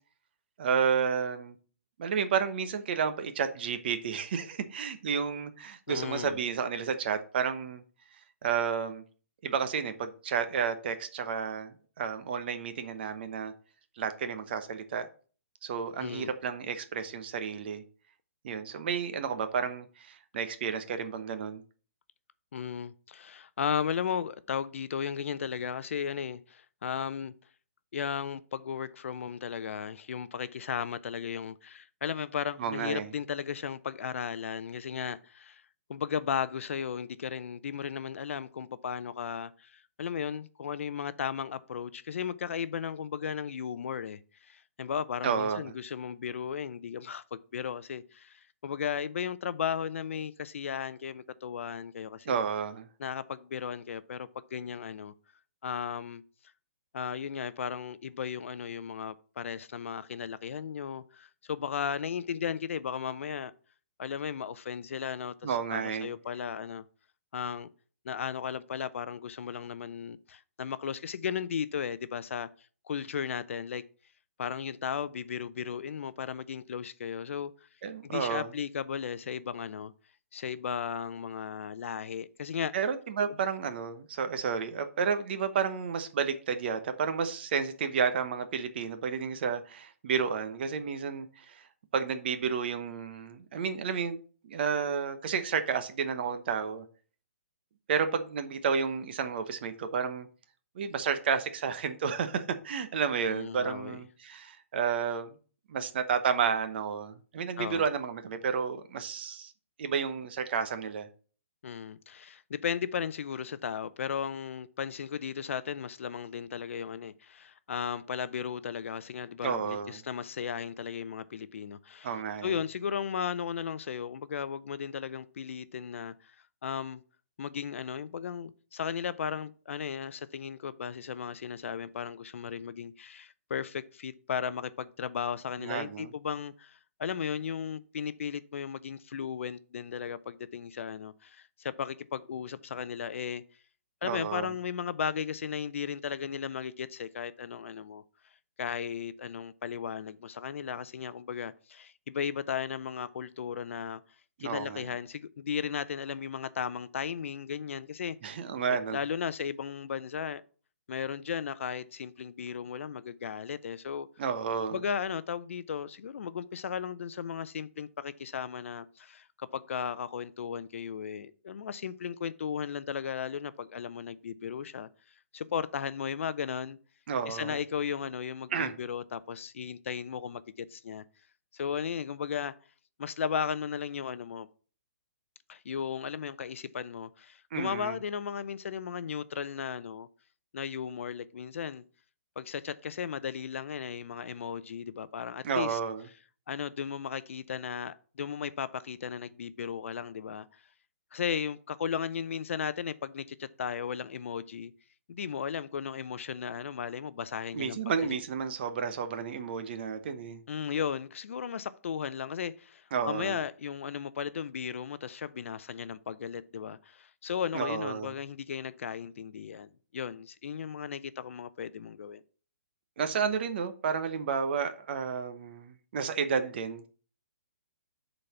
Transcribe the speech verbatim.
Um, alam mo yun, parang minsan kailangan pa i-chat G-P-T yung gusto mong Hmm. sabihin sa kanila sa chat. Parang, um, iba kasi yun, eh, 'pag chat ah, text tsaka, um, online meeting nga namin na lahat kami magsasalita. So, ang Mm. hirap lang i-express yung sarili, yun. So, may ano ka ba, parang na-experience ka rin bang gano'n? Hmm. Um, alam mo, tawag dito, yung ganyan talaga kasi ano, eh, um, yang pagwo-work from home talaga, yung pakikisama talaga yung alam mo yun, parang Oo nga, mahirap eh. din talaga siyang pag-aralan kasi nga kumbaga bago sa'yo, hindi ka rin hindi mo rin naman alam kung papaano ka alam mo yun, kung ano yung mga tamang approach kasi magkakaiba ng kumbaga ng humor, eh. Halimbawa, parang minsan Oo. gusto mong biruin, hindi ka makapagbiro kasi kumbaga iba yung trabaho na may kasiyahan kayo, may katuwaan kayo kasi Oo. nakakapagbiruan kayo. Pero 'pag ganyang ano, um, ah, yun nga, eh, parang iba yung ano, yung mga parehas na mga kinalakihan niyo. So, baka naiintindihan kita, eh, baka mamaya alam mo yun, ma-offend sila 'no, ta's Oo nga, para eh. sa'yo pala ano, ang naano ka lang pala, parang gusto mo lang naman na ma-close. Kasi gano'n dito, eh, 'di ba, sa culture natin like parang yung tao bibiru-biruin mo para maging close kayo. So, Eh, hindi siya oo. applicable, eh, sa ibang ano, sa ibang mga lahi. Kasi nga Pero 'di ba parang ano, so eh, sorry, ah, pero 'di ba parang mas baliktad yata, parang mas sensitive yata ang mga Pilipino pagdating sa biruan. Kasi minsan 'pag nagbibiro yung I mean, alam mo yun, ah, kasi sarcastic din naman akong tao. Pero 'pag nagbitaw yung isang officemate ko parang, "Uy, mas sarcastic sa'kin 'to." Alam mo yun, Hmm, parang, okey. ah, mas natatamaan ako. I mean, Oo. nagbibiruan naman kami pero mas iba yung sarcasm nila. Hmm. Depende pa rin siguro sa tao, pero ang pansin ko dito sa'tin mas lamang din talaga yung ano, eh, um, palabiro talaga kasi nga 'di ba, likas Oo. na masayahin talaga yung mga Pilipino. Oo nga, So yun, eh. siguro ang maano ko na lang sa'yo, kumbaga 'wag mo din talagang pilitin na, um, maging ano, yung 'bagang sa kanila parang ano, eh, sa tingin ko base sa mga sinasabi parang gusto mo rin maging perfect fit para makipagtrabaho sa kanila. Nga Yung 'no? tipo bang alam mo yun, yung pinipilit mo yung maging fluent din talaga pagdating sa ano, sa pakikipag-usap sa kanila, eh, alam mo yun, parang Oo. may mga bagay kasi na hindi rin talaga nila mage-gets, eh, kahit anong ano mo, kahit anong paliwanag mo sa kanila. Kasi nga kumbaga iba-iba tayo ng mga kultura na Oo nga. kinalakihan. Sigu hindi rin natin alam yung mga tamang timing, ganyan. Kasi Oo nga eh, 'no? lalo na sa ibang bansa, meron diyan na kahit simpleng biro mo lang magagalit, eh. So, Oo. kumbaga ano, tawag dito, siguro mag-umpisa ka lang dun sa mga simpleng pakikisama na kapagka kakwentuhan kayo, eh, yung mga simpleng kuwentuhan lang talaga lalo na 'pag alam mo nagbibiro siya, suportahan mo, yung mga gano'n. Kaysa na Oo. ikaw yung ano, yung magbibiro tapos hihintayin mo kung mage-gets niya. So ano yun, eh, kumbaga mas lawakan mo na lang yung ano mo, yung alam mo yung kaisipan mo. Gumawa ka Mm. din ng mga minsan yung mga neutral na ano, na humor like minsan 'pag sa chat kasi madali lang yan, eh, yung mga emoji, 'di ba? Parang at least Oo. ano, dun mo makikita na dun mo maipapakita na nagbibiro ka lang, 'di ba? Kasi yung kakulangan yun minsan natin, eh, 'pag nagcha-chat tayo walang emoji, hindi mo alam kung anong emosyon na ano, malay mo basahin niya ng Minsan naman pagalit. minsan naman sobra-sobra na yung emoji natin, eh. Hmm, yun. Siguro masaktuhan lang kasi Oo. mamaya yung ano mo pala dun biro mo ta's siya binasa niya ng pagalit, 'di ba? So ano kayo nun, Oo. 'baga hindi kayo nagkaintindihan. Yun, yun yung mga nakikita kong mga puwede mong gawin. Nasa ano rin 'no, parang halimbawa, um, nasa edad din.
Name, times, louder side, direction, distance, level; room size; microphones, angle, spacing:
voice 1, 0.6-1.6 2.0-7.8 8.4-9.0 9.4-13.5 14.0-15.1 15.6-17.8 18.4-21.6 32.6-33.1 45.2-45.7 52.2-52.9 65.4-66.1 77.8-78.5 82.7-91.6 91.9-94.2 94.4-96.8 97.9-100.3 100.7-105.4 105.7-109.5 109.8-111.1 119.4-120.0 122.0-122.6 135.6-136.1 144.0-144.5 154.4-154.9 158.2-159.0 164.2-164.8 177.1-177.6 178.5-178.7 187.5-188.0 195.4-196.0 207.5-210.4 212.9-213.4 217.5-218.1 223.0-226.9, right 6 dB, 50° right, 0.9 m, -31 dB
voice 2, 5.9-6.4 16.0-16.3 22.5-27.3 27.9-35.6 35.9-44.2 44.5-52.4 53.0-55.1 55.6-56.2 56.9-63.5 64.0-66.8 67.3-67.7 68.0-72.5 72.9-73.8 74.4-77.5 78.0-79.9 80.3-82.7 103.3-104.0 107.6-107.8 111.6-122.2 122.4-126.1 126.6-127.0 127.4-143.4 144.0-148.0 148.6-154.0 154.4-158.4 158.7-160.4 160.9-164.1 164.7-174.9 175.3-176.8 177.3-181.0 181.5-182.5 183.0-184.5 185.5-190.1 190.5-191.8 192.4-195.8 196.5-200.5 201.1-204.7 205.1-208.2 210.5-222.2, left 7 dB, 65° left, 0.5 m, -35 dB
6.7 x 4.0 x 5.8 m
hypercardioid pair, 155°, 7 cm